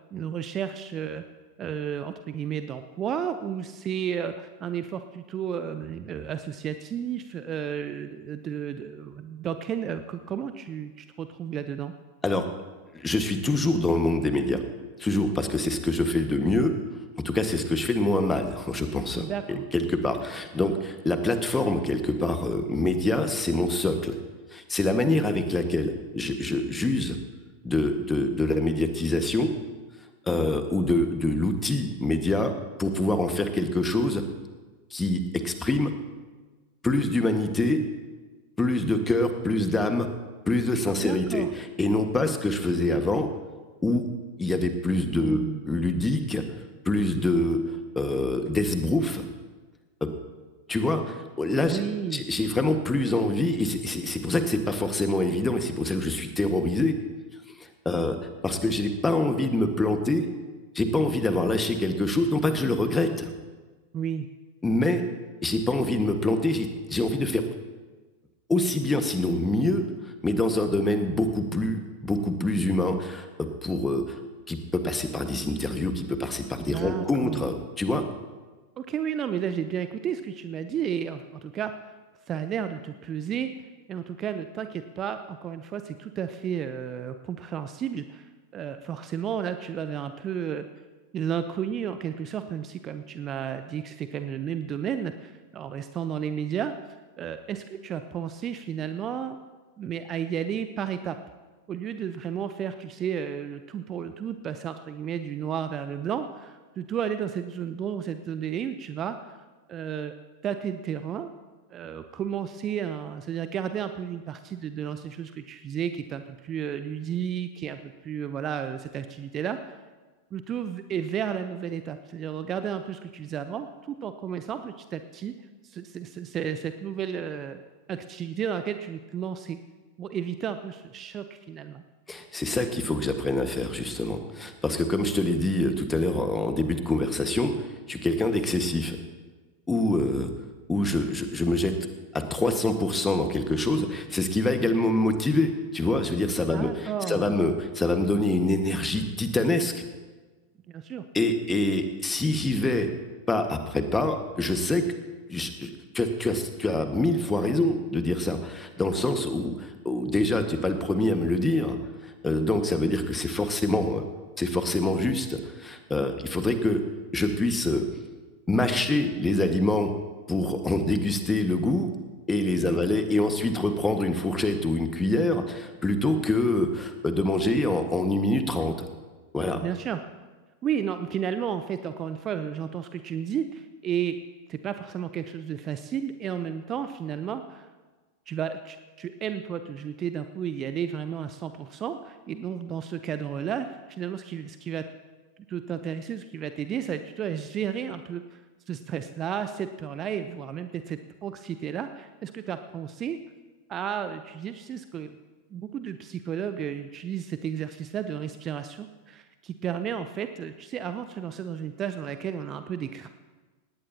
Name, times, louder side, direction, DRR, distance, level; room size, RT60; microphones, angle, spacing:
voice 1, 0.1-1.2 1.6-11.9 19.1-19.6 40.9-41.5 44.9-45.6 51.6-52.2 63.9-64.3 76.5-77.4 78.8-81.9 82.3-90.7 91.1-96.7 97.2-99.4 99.8-101.2 101.7-109.4 109.7-110.1 110.4-111.3 111.7-119.8 120.3-125.3 125.6-127.6 127.9-129.6 130.0-131.8 146.5-147.3 150.7-151.0 172.6-172.8 179.5-180.0 180.6-184.2 184.5-187.7 188.3-194.9 195.5-198.4 198.7-203.2 203.7-205.2 205.5-213.1, right 8 dB, 30° right, 10 dB, 0.7 m, -32 dB
voice 2, 12.9-14.6 15.0-16.8 17.2-24.1 24.5-27.2 27.6-29.5 30.3-32.5 32.8-34.2 34.9-35.9 36.8-37.8 38.6-40.1 40.4-43.3 43.8-44.0 44.4-46.4 46.8-49.2 50.0-50.1 50.7-57.0 57.6-58.2 58.4-60.3 60.7-63.3 64.6-65.0 65.4-67.5 68.5-69.9 70.2-74.2 74.5-78.0 132.1-139.0 139.7-140.3 140.7-141.7 142.1-149.8 151.1-152.9 153.3-154.9 155.3-161.8 162.0-164.0 164.4-166.8 167.1-167.9 168.5-169.9 170.3-171.9 172.3-178.9 179.3-179.6, left 2 dB, 10° left, 6 dB, 1.6 m, -25 dB
18.5 x 17.5 x 2.9 m, 1.3 s
figure-of-eight pair, 90°, 0 cm